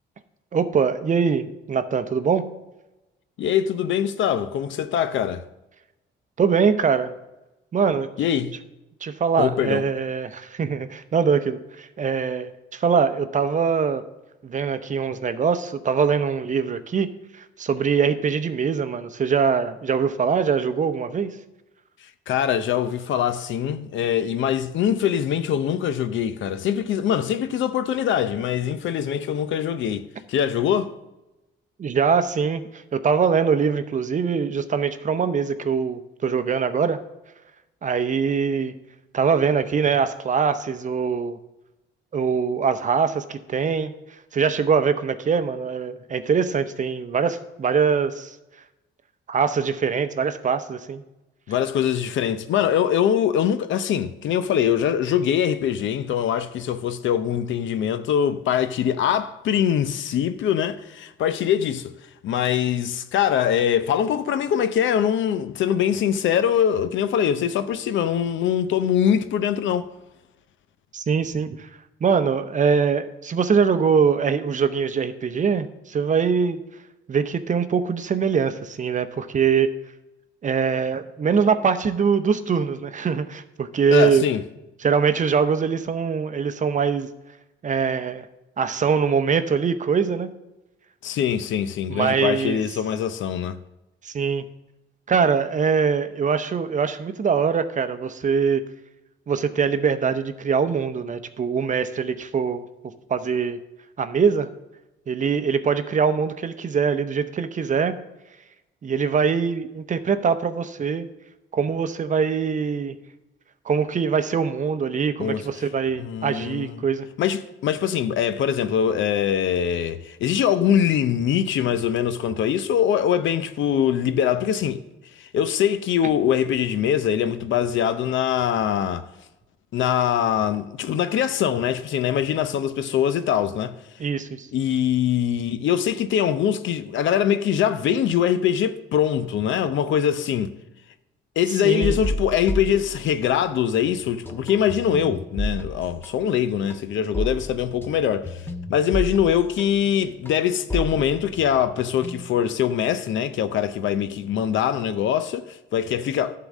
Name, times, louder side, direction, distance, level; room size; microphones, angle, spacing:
voice 1, 0.5-2.5 6.4-7.1 7.7-8.1 9.0-14.0 14.4-21.3 31.8-37.0 37.8-38.7 39.1-41.4 42.1-43.9 44.3-48.4 49.3-51.0 70.9-71.7 72.0-76.6 77.1-79.7 80.4-84.2 84.8-87.1 87.6-88.3 88.6-90.3 91.9-92.6 94.0-94.4 95.1-98.6 99.3-102.7 103.1-103.6 104.0-104.5 105.1-107.9 108.8-111.1 111.5-113.0 113.7-117.1 134.0-134.5 141.6-142.0, right 6 dB, 40° right, 0.7 m, -23 dB
voice 2, 3.4-5.4 8.2-8.6 9.4-9.9 22.3-30.9 51.5-61.9 62.2-69.9 83.9-84.4 91.0-93.6 115.2-115.4 116.0-116.8 117.2-124.8 125.2-129.1 129.7-133.7 134.5-140.5 141.4-148.4 148.7-156.4, left 9 dB, 75° left, 0.6 m, -23 dB
sound 1, 141.8-143.5 143.8-152.5, left 1 dB, 10° left, 0.6 m, -31 dB
11.5 x 3.9 x 7.2 m
cardioid pair, 90°, 20 cm